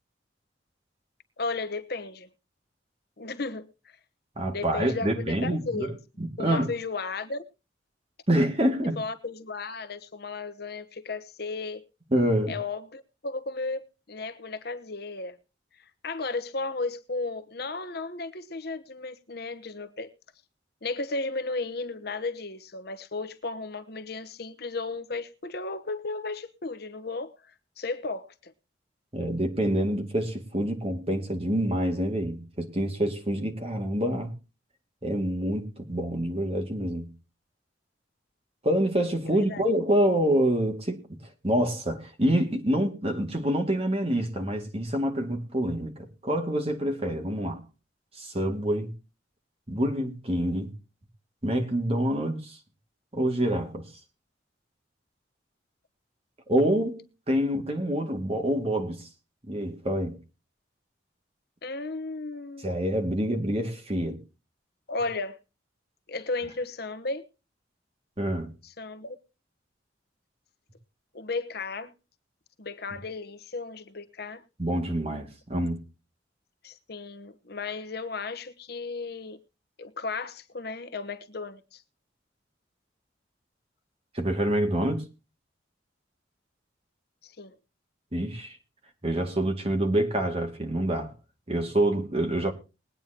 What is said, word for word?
Olha, depende. Depende Rapaz, da comida depende. caseira. Se for uma Ah, feijoada, se for uma feijoada, se for uma lasanha, fricassê, é ah, óbvio que eu vou comer, né, comida caseira. Agora, se for arroz com. Não, não, nem que eu esteja, desme- né, desme- nem que eu esteja diminuindo, nada disso. Mas se for, tipo, uma comidinha simples ou um fast food, eu vou preferir um fast food. Não vou ser hipócrita. é, dependendo do fast food, compensa demais, né, velho? Tem os fast food que, caramba, é muito bom, de verdade mesmo. Falando em fast food, Verdade. qual, qual, se- nossa, e e não, tipo, não tem na minha lista, mas isso é uma pergunta polêmica. Qual é que você prefere? Vamos lá. Subway, Burger King, McDonald's ou girafas? Ou tem, tem um outro, Bo- ou Bob's. E aí, fala aí. Se Hum, aí a briga, a briga é feia. olha, eu tô entre o samba, Ah, samba, o B K. O B K é uma delícia, longe do B K. bom demais. Amo. Sim, mas eu acho que o clássico, né, é o McDonald's. Você prefere McDonald's? Sim. Ixi, eu já sou do time do B K já, filho, não dá. Eu sou, eu eu já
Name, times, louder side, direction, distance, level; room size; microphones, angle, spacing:
voice 1, 1.4-2.3 3.2-3.7 4.5-5.9 6.4-7.4 9.0-11.8 12.5-15.4 16.0-20.1 20.8-27.3 27.8-28.5 39.3-39.6 61.6-62.7 64.9-65.4 66.1-67.3 68.6-69.2 71.1-71.9 72.6-74.4 76.6-79.4 79.8-81.8 87.2-87.6, left 3 dB, 55° left, 1.0 m, -34 dB
voice 2, 4.4-5.9 6.2-6.7 8.3-9.0 12.1-12.6 29.1-34.3 35.0-37.1 38.6-41.0 41.4-47.6 48.1-48.9 49.7-50.7 51.4-52.6 53.1-53.9 56.5-59.1 59.4-60.2 62.6-64.2 68.2-68.5 74.6-75.8 84.1-85.0 88.1-88.6 89.0-91.1 91.5-92.5, right 1 dB, 30° right, 2.2 m, -26 dB
21.5 x 9.1 x 2.9 m
head